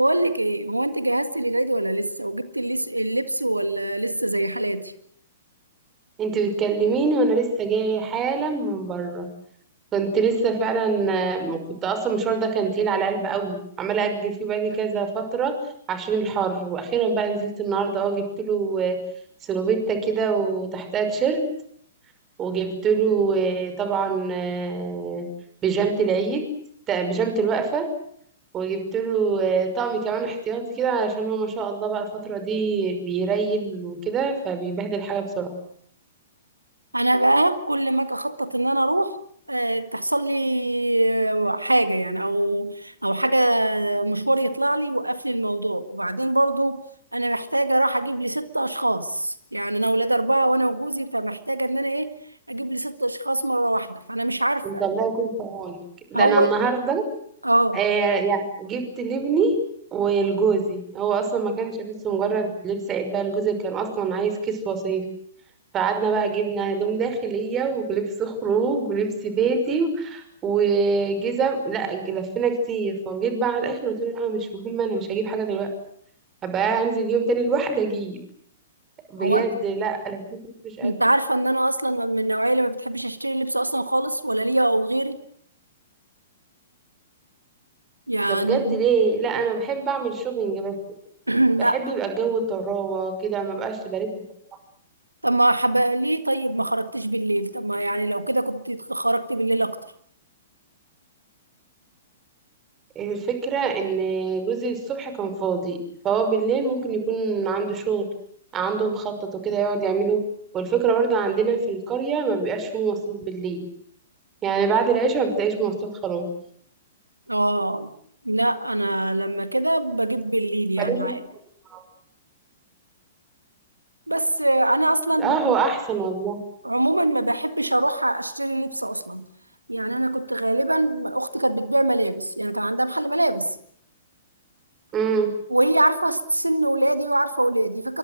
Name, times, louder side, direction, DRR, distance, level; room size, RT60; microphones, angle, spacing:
voice 1, 0.0-4.9 36.9-39.2 39.5-46.8 47.1-52.1 52.5-54.8 56.1-56.5 57.4-57.8 79.2-79.4 80.8-85.2 88.1-88.8 91.3-91.8 95.2-99.8 117.3-117.9 118.3-121.2 124.1-125.6 126.6-129.2 129.7-133.6 135.5-138.0, right 1 dB, 85° right, 11 dB, 1.8 m, -23 dB
voice 2, 6.2-9.3 9.9-15.6 15.9-19.0 19.4-21.4 22.4-25.3 25.6-26.5 26.9-27.9 28.5-35.5 54.6-55.8 56.1-57.0 57.7-59.6 59.9-65.1 65.7-75.7 76.4-78.2 79.1-80.4 80.6-81.0 88.3-90.8 91.6-94.1 103.0-105.8 106.0-108.1 108.5-110.3 110.5-113.7 114.4-116.3 120.8-121.1 121.7-121.8 125.2-126.4 134.9-135.3, right 5 dB, 20° right, 9 dB, 5.6 m, -24 dB
28.0 x 24.0 x 6.4 m, 0.64 s
figure-of-eight pair, 110°, 0 cm